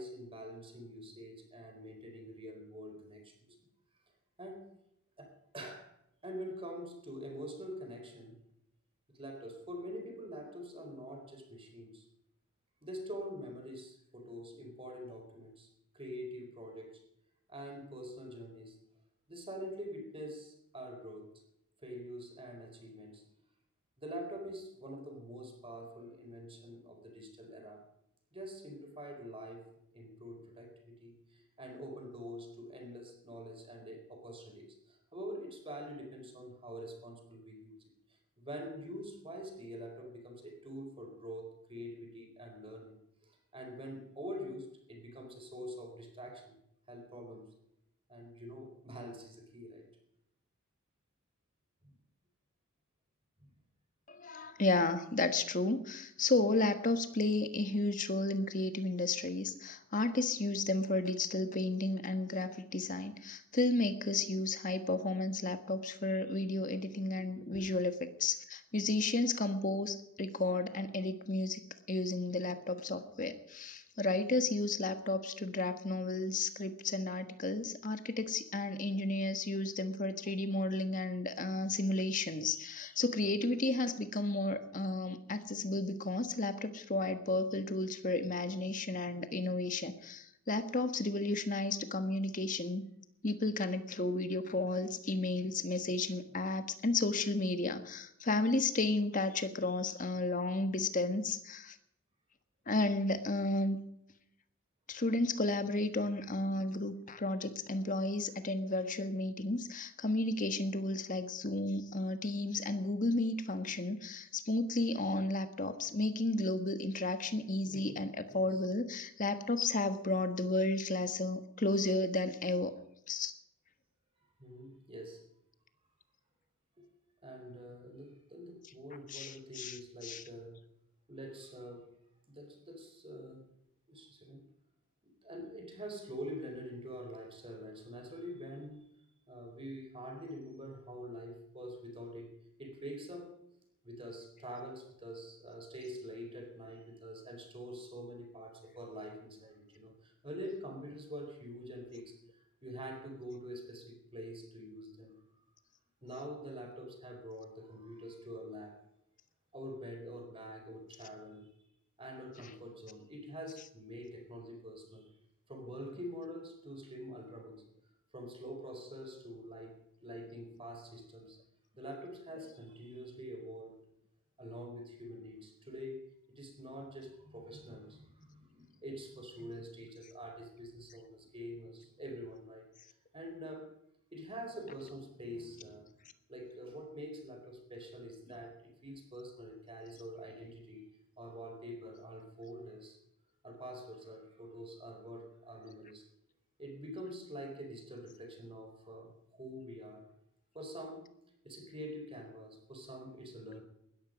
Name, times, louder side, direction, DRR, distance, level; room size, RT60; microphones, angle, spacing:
voice 1, 0.0-3.6 4.4-4.7 5.2-5.9 6.2-8.4 9.1-12.0 12.8-15.7 15.9-17.0 17.5-18.8 19.3-21.3 21.8-23.2 24.0-27.9 28.3-37.8 38.1-46.6 46.9-47.5 48.1-49.9 51.8-51.9 53.4-53.5 67.2-67.6 96.3-96.4 117.7-118.6 124.4-125.2 126.8-126.9 127.2-130.6 131.1-131.9 132.3-133.5 133.9-134.5 135.0-138.8 139.3-143.4 143.8-155.2 156.0-158.8 159.5-161.5 162.0-165.1 165.5-167.6 168.1-171.4 171.8-173.8 174.4-183.7 184.1-185.9 186.3-190.9 191.2-193.0 193.4-196.0 196.6-200.1 200.5-201.1 201.4-203.6, equal, 25° right, 4 dB, 4.4 m, -46 dB
voice 2, 54.1-71.6 71.9-92.8 93.2-101.8 102.7-103.8 104.9-122.8 123.1-123.3 129.1-129.8 130.0-130.2, left 2 dB, 40° left, 10 dB, 1.4 m, -33 dB
19.5 x 14.0 x 5.2 m, 0.77 s
head